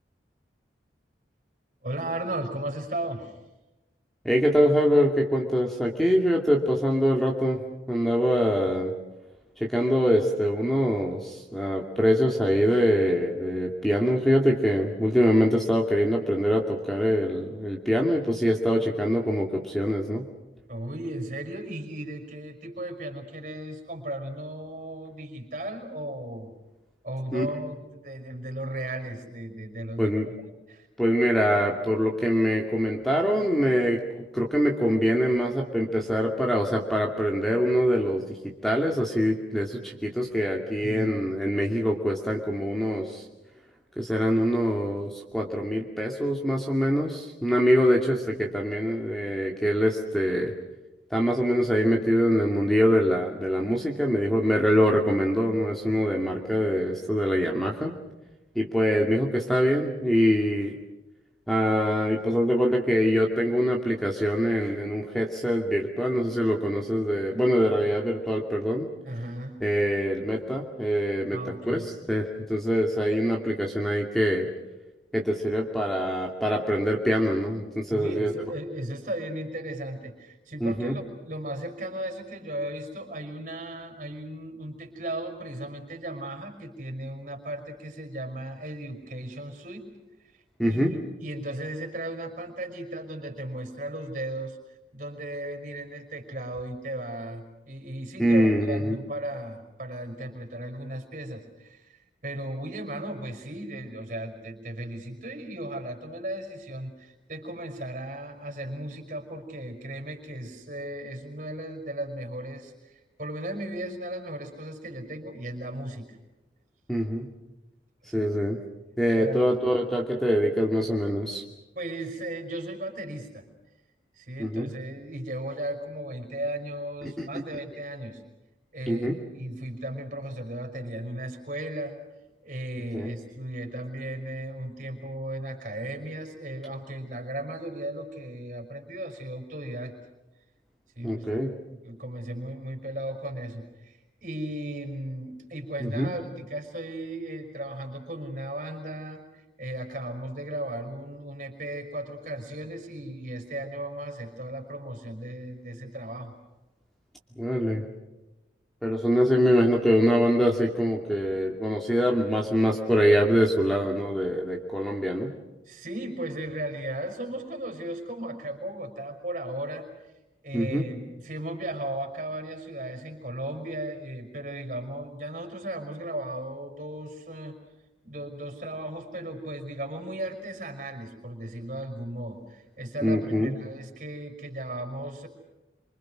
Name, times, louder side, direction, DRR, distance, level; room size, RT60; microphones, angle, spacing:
voice 1, 1.8-3.4 20.7-26.5 27.0-30.4 30.7-30.9 40.8-41.2 69.0-69.6 71.3-71.9 77.9-89.9 90.6-94.6 94.9-116.1 118.0-118.4 119.1-119.6 121.8-123.5 124.2-128.2 128.7-132.0 132.4-139.9 141.0-141.3 141.7-156.3 165.7-169.9 170.4-177.6 178.0-185.3, right 1 dB, 45° right, 5 dB, 5.6 m, -36 dB
voice 2, 4.2-7.6 7.9-8.9 9.6-20.3 27.3-27.4 30.0-30.3 31.0-34.0 34.3-43.2 44.0-50.5 51.1-57.9 58.6-60.8 61.5-68.9 69.6-71.4 71.7-71.8 72.1-74.5 75.1-78.3 80.6-81.0 90.6-90.9 98.2-99.0 116.9-117.3 118.1-118.6 119.0-121.4 124.4-124.7 127.2-127.3 128.9-129.2 132.9-133.1 141.0-141.5 145.8-146.1 157.4-157.8 158.8-165.3 170.5-170.8 183.0-183.5, equal, ahead, 1 dB, 2.4 m, -24 dB
28.0 x 26.5 x 6.4 m, 1.0 s
head